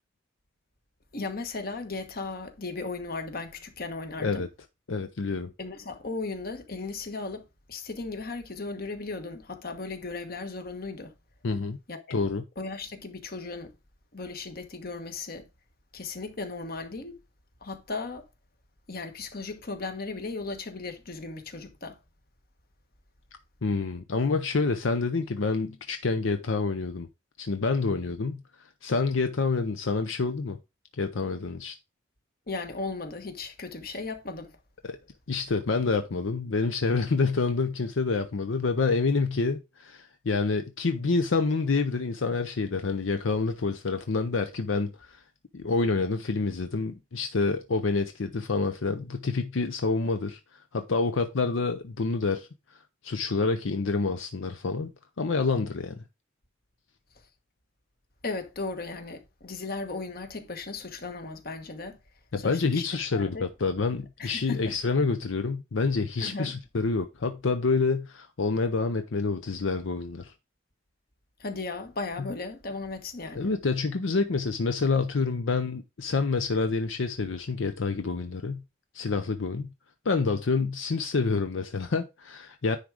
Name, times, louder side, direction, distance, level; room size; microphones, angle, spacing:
voice 1, 1.1-4.5 5.6-11.2 11.9-12.0 12.6-13.7 14.1-15.5 15.9-17.2 17.6-18.3 18.9-22.0 32.5-34.6 58.2-62.0 62.4-63.5 64.2-64.8 66.2-66.6 71.4-73.5, left 3 dB, 50° left, 1.2 m, -36 dB
voice 2, 4.9-5.5 11.4-11.8 12.1-12.4 23.6-27.1 27.4-28.4 28.8-30.6 31.0-31.8 34.8-35.0 35.3-45.2 45.5-52.5 53.0-54.9 55.2-56.0 62.3-70.3 73.3-78.6 78.9-79.7 80.0-82.8, left 4 dB, 80° left, 0.7 m, -27 dB
9.9 x 3.7 x 4.8 m
head